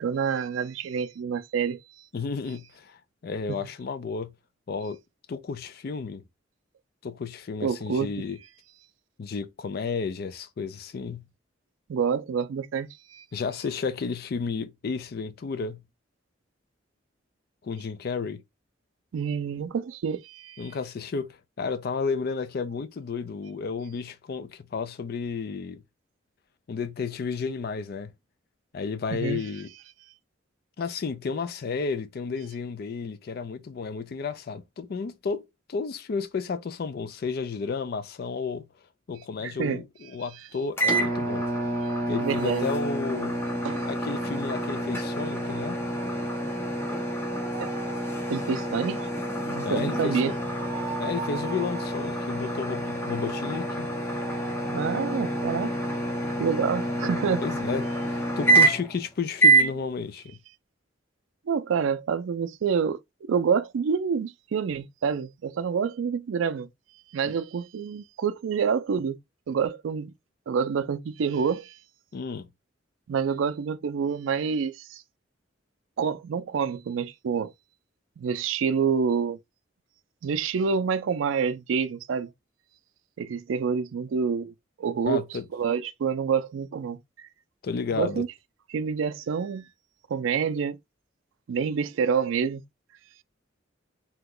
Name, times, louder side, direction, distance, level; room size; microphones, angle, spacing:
voice 1, 0.0-2.0 7.6-8.1 11.9-13.2 19.1-20.7 29.2-29.4 39.4-39.8 42.2-42.7 43.6-43.9 47.6-47.7 48.3-49.0 49.5-50.3 54.7-55.7 56.4-57.5 61.5-63.0 63.3-66.7 67.1-69.2 69.5-70.1 70.5-71.8 73.1-75.0 76.0-77.5 78.2-79.4 80.2-82.3 83.2-84.5 84.8-85.2 85.5-87.3 87.9-88.3 88.7-89.7 90.1-90.8 91.5-92.6, right 6 dB, 85° right, 0.4 m, -27 dB
voice 2, 2.1-4.3 4.7-5.0 5.3-6.2 7.0-8.4 9.2-11.3 13.3-15.8 17.6-18.4 20.6-25.8 26.7-28.1 28.7-29.7 30.8-38.7 39.1-41.5 42.1-43.4 43.8-45.8 49.6-50.4 51.0-53.9 57.4-60.4 67.2-67.3 72.1-72.5 85.1-85.4 87.6-88.2, left 5 dB, 50° left, 0.4 m, -32 dB
sound 1, 40.8-59.0 59.4-59.7, right 2 dB, 10° left, 0.7 m, -27 dB
sound 2, 47.3-49.9 50.2-55.4, right 7 dB, 35° right, 0.6 m, -42 dB
2.8 x 2.2 x 3.7 m
head